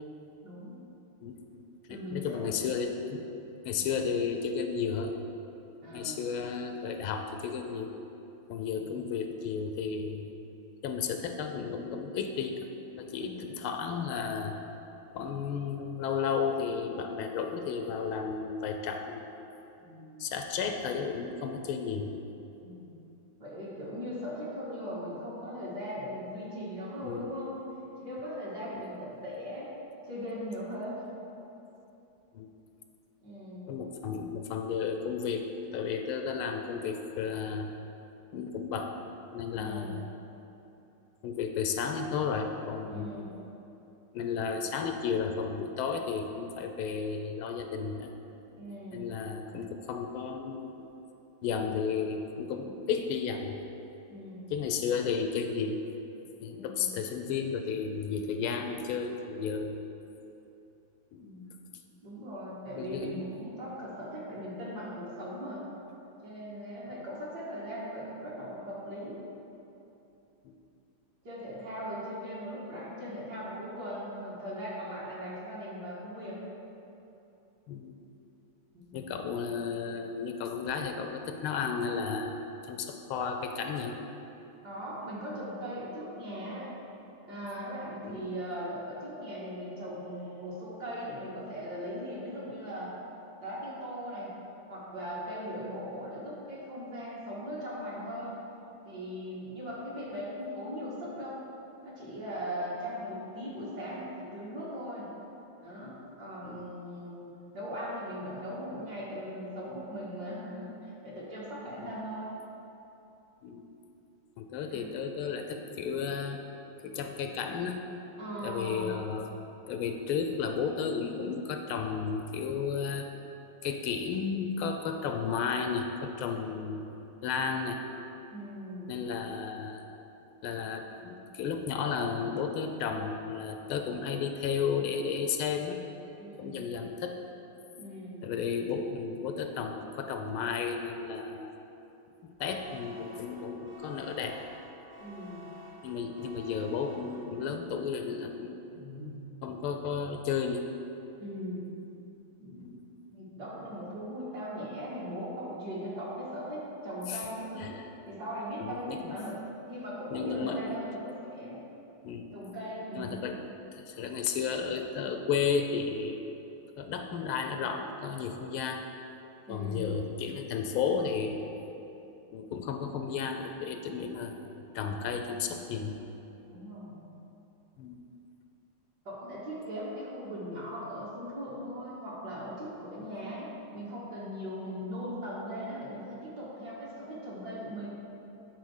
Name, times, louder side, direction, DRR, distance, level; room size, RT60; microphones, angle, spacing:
voice 1, 0.4-0.8 1.9-2.5 3.8-4.0 5.8-6.3 8.7-9.1 13.2-13.5 19.8-20.3 22.6-23.0 23.4-27.7 28.0-29.7 30.1-31.3 33.2-33.7 39.5-40.0 42.9-43.4 48.6-49.1 54.1-54.5 56.4-56.9 61.2-61.5 62.0-65.7 66.2-69.2 71.2-76.4 78.7-79.1 84.6-86.7 87.3-93.0 93.4-94.3 94.7-98.4 98.8-101.4 101.8-105.1 105.6-112.4 114.7-114.9 118.2-119.1 128.3-128.9 136.2-136.6 137.7-138.3 145.0-145.5 148.7-149.2 151.2-151.8 152.4-152.6 153.1-157.8 158.1-159.4 159.7-161.6 162.3-163.3 169.5-170.0 176.5-177.1 179.1-187.9, equal, 50° right, -7 dB, 2.3 m, -39 dB
voice 2, 1.2-1.6 1.9-3.3 3.6-5.2 5.9-7.9 8.5-10.4 10.8-12.7 12.9-14.5 15.1-19.4 20.2-22.1 27.0-27.3 32.3-32.5 33.7-37.7 38.3-38.9 39.3-40.1 41.2-43.3 44.1-48.1 48.9-50.9 51.4-53.6 54.5-55.8 56.4-59.9 61.1-61.3 62.8-63.2 70.4-70.5 77.7-77.9 78.9-84.0 88.0-88.3 106.4-106.7 111.8-112.0 113.4-113.7 114.4-116.4 116.8-117.8 118.4-119.3 119.7-123.1 123.6-126.9 127.2-127.8 128.9-129.8 130.4-135.8 136.4-137.2 138.2-141.5 142.2-144.4 145.8-148.6 149.4-150.7 152.6-152.8 157.1-157.2 157.6-157.9 158.6-159.1 160.1-160.6 162.0-162.4 163.0-163.5 163.7-166.2 166.8-168.8 169.5-171.4 172.3-176.0 177.8-178.0, left 6 dB, 80° left, 5 dB, 1.4 m, -33 dB
sound 1, 142.4-147.6, left 1 dB, 75° right, 2.7 m, -50 dB
9.6 x 4.3 x 6.4 m, 2.9 s
omnidirectional pair, 2.4 m